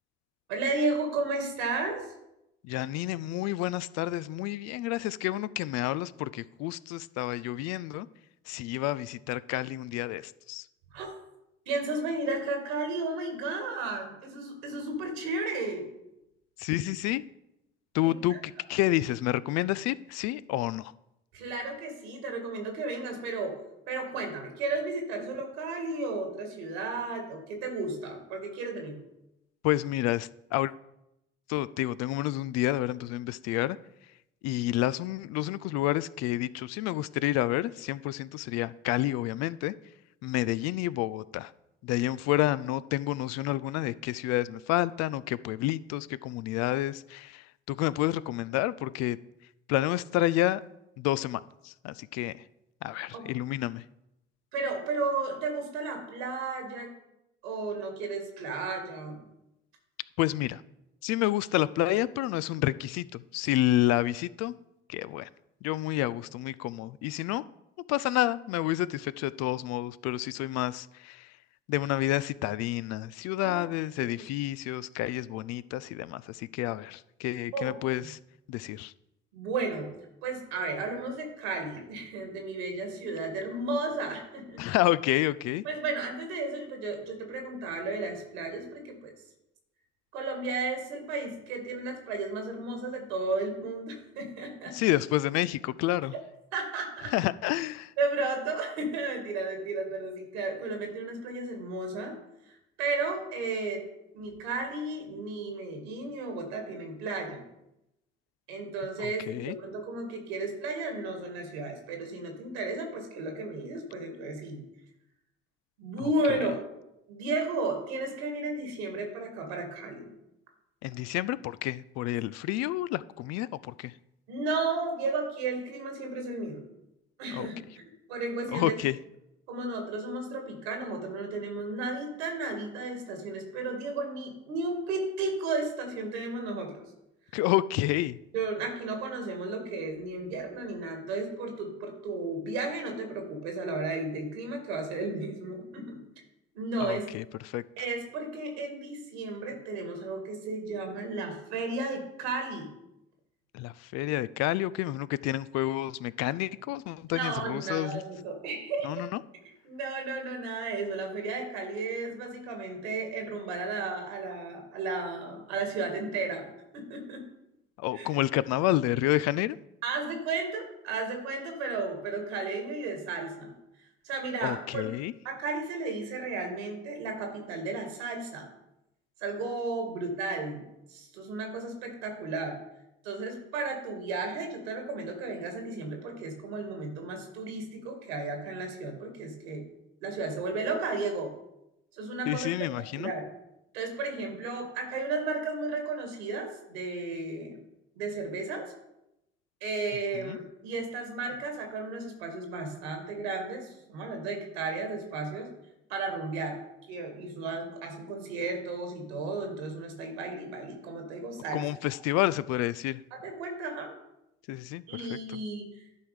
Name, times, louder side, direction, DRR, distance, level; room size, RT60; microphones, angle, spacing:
voice 1, 0.5-2.0 10.9-11.1 11.7-15.9 18.0-18.4 21.3-23.6 23.9-29.0 53.1-53.2 54.5-56.9 57.4-59.3 73.4-73.6 74.0-74.1 77.5-77.8 79.3-79.9 80.2-84.7 85.6-89.1 90.1-94.8 96.5-97.1 98.0-102.2 102.4-103.8 104.1-107.4 108.5-114.6 115.8-116.5 117.1-120.1 124.3-126.6 127.2-128.8 129.5-136.9 138.3-146.0 146.5-147.1 147.8-152.7 157.1-159.1 159.6-166.5 166.7-167.2 167.9-168.2 169.8-173.5 174.0-174.9 175.2-178.5 179.2-180.6 180.9-182.6 183.0-189.6 190.0-191.3 191.9-192.5 192.9-193.3 193.7-197.6 198.0-198.7 199.6-205.5 205.9-206.6 206.9-211.6 213.1-213.9 214.9-215.8, right 3 dB, 75° right, 4 dB, 1.9 m, -34 dB
voice 2, 2.6-8.1 8.5-10.6 16.6-17.2 17.9-20.9 29.6-30.7 31.5-33.8 34.4-39.7 40.2-41.5 41.8-49.2 49.7-50.6 51.0-52.4 52.8-53.8 60.2-60.6 61.0-64.5 64.9-65.3 65.6-67.4 67.9-71.3 71.7-78.2 78.5-78.9 84.6-85.6 94.7-96.1 97.1-97.9 109.0-109.5 120.8-123.9 127.3-127.5 128.5-129.0 137.3-138.2 146.8-147.6 153.5-158.0 158.8-159.1 167.8-169.6 174.4-175.1 192.3-193.1 200.2-200.4 211.5-213.0 214.5-215.4, left 16 dB, 55° left, 19 dB, 0.4 m, -29 dB
11.5 x 4.6 x 4.9 m, 0.87 s
hypercardioid pair, 50°, 31 cm